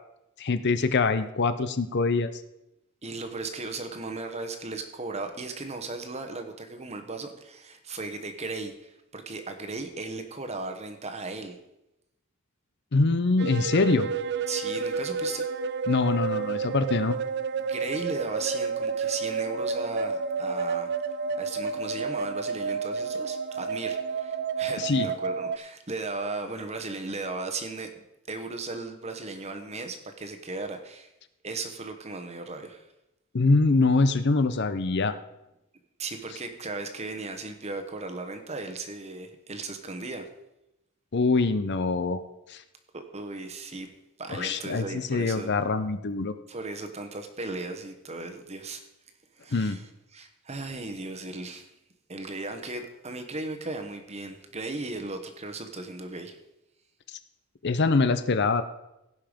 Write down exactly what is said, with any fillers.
gente dice que va ahí cuatro o cinco días. Y lo peor es que, o sea, lo que más me da es que les cobraba. Y es que no, ¿sabes? La, la gota que como el vaso fue de Grey. Porque a Grey él le cobraba renta a él. Mm, ¿en serio? Sí, ¿nunca supiste? No, no, no, no, esa parte no. Grey le daba cien como que cien euros a, a, a este man, ¿cómo se llamaba el brasileño en todas estas? Admir. No me Sí, acuerdo. Le daba, bueno, el brasileño le daba cien de- euros al brasileño al mes para que se quedara. Eso fue lo que más me dio rabia. mm, no, eso yo no lo sabía. Sí, porque cada vez que venía Silvio a cobrar la renta, él se, él se escondía. Uy, no. U- Uy, sí, paila, Ush, entonces ahí ahí sí por se eso, agarran muy duro. por eso tantas peleas y todo eso, Dios. Mm. Ay, Dios, el, el gay. Aunque a mí Grey me caía muy bien. Grey y el otro que resultó siendo gay. Esa no me la esperaba.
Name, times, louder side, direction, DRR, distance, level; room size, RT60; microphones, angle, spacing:
voice 1, 0.4-2.3 12.9-14.1 15.9-17.2 24.8-25.1 33.3-35.2 41.1-42.2 42.5-42.6 44.3-46.3 49.5-49.8 57.6-58.6, left 3 dB, 50° left, 11 dB, 0.6 m, -24 dB
voice 2, 3.0-11.6 14.5-15.4 17.6-20.9 21.3-31.1 31.4-32.9 36.0-40.3 42.9-43.9 44.2-45.5 46.5-48.8 49.4-49.8 50.1-51.7 52.1-56.4, right 3 dB, 30° right, 6 dB, 1.2 m, -36 dB
sound 1, 13.4-25.6, right 5 dB, 50° right, 0.5 m, -30 dB
16.5 x 5.8 x 5.1 m, 0.90 s
head